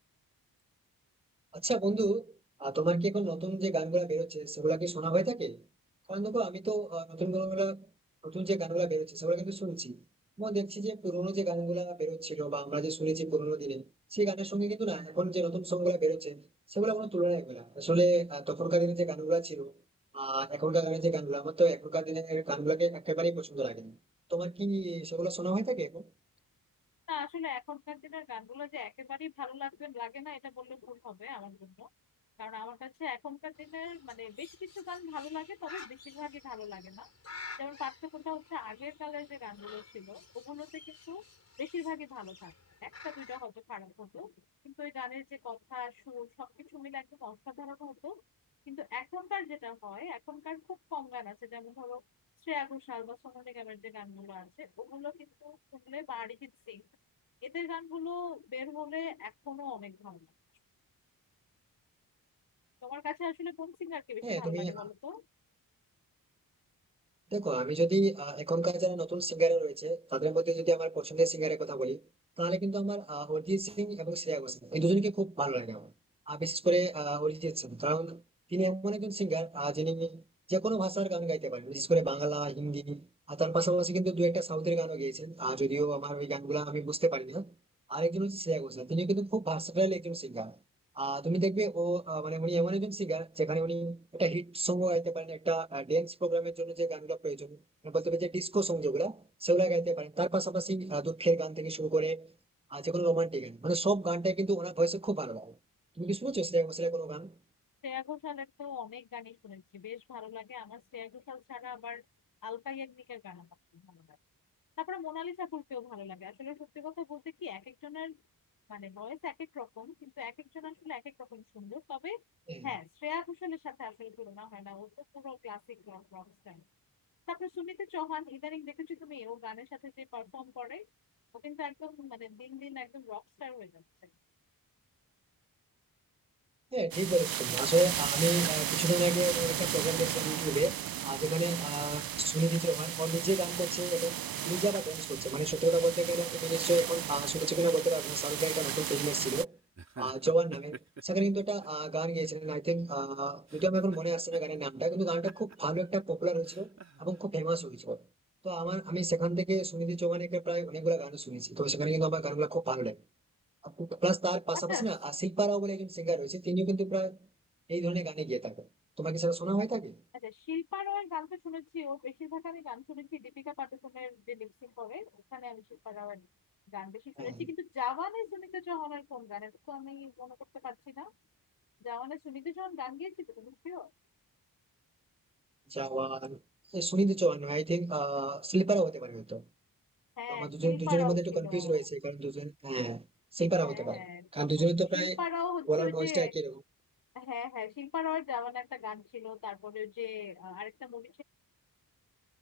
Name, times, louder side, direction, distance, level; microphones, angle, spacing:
voice 1, 1.5-2.3 2.6-5.6 6.1-7.9 8.2-10.0 10.4-19.7 20.1-24.0 24.3-26.1 64.2-64.8 67.3-72.0 72.4-75.9 76.3-78.2 78.5-80.2 80.5-87.5 87.9-90.6 91.0-97.6 97.8-102.3 102.7-105.5 106.0-107.3 122.5-122.6 136.7-144.2 144.4-149.6 150.0-158.0 158.4-163.0 163.6-167.2 167.7-168.7 169.0-170.0 177.2-177.3 185.7-186.4 186.7-189.4 190.3-193.0 193.3-194.0 194.3-195.2 195.7-196.5, right 2 dB, 15° right, 1.0 m, -31 dB
voice 2, 27.1-31.9 32.4-37.1 37.6-41.2 41.6-42.5 42.8-44.3 44.6-48.2 48.7-52.0 52.4-56.8 57.4-60.3 62.8-65.2 107.8-112.0 112.4-114.1 114.8-118.2 118.7-122.2 122.6-126.6 127.3-130.9 131.4-133.8 164.7-164.9 170.2-176.3 176.7-180.4 180.6-181.1 181.8-183.9 190.2-191.8 193.6-196.3 197.1-201.2, left 8 dB, 60° left, 1.1 m, -40 dB
Bird, 33.6-43.4, left 4 dB, 45° left, 7.3 m, -52 dB
sound 1, 136.9-149.4, right 11 dB, 70° right, 0.6 m, -35 dB
sound 2, 147.2-148.2 148.9-149.2 149.8-151.9 152.2-153.1 153.5-154.7 155.0-156.0 156.4-157.2, right 5 dB, 45° right, 3.4 m, -50 dB
cardioid pair, 75°, 37 cm